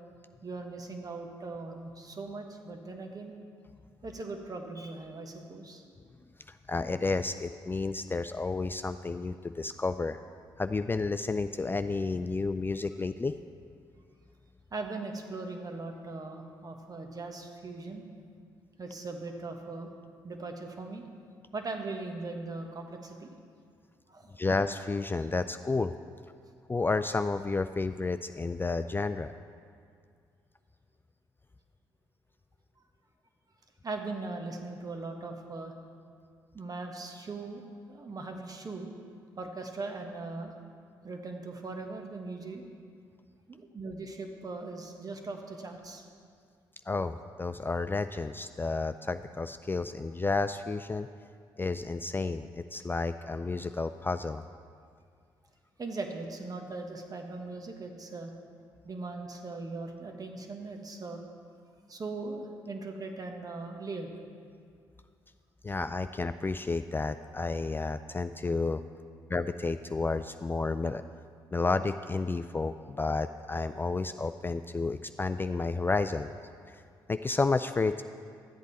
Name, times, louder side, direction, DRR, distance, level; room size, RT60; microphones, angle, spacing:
voice 1, 0.4-3.3 4.0-5.8 14.7-18.0 18.8-19.9 20.2-21.0 21.5-23.3 24.1-24.4 33.8-35.7 36.5-38.9 39.4-40.5 41.0-42.7 43.5-46.1 55.8-58.3 58.8-61.2 61.9-64.2, right 3 dB, 40° right, 4 dB, 1.4 m, -39 dB
voice 2, 6.5-10.2 10.6-13.3 24.3-25.9 26.7-29.3 46.9-51.1 51.6-54.4 65.6-68.8 69.3-71.0 71.5-76.4 76.7-76.8 77.1-78.0, left 3 dB, 20° left, 9 dB, 0.3 m, -31 dB
11.5 x 8.2 x 4.1 m, 2.2 s
hypercardioid pair, 50°, 10 cm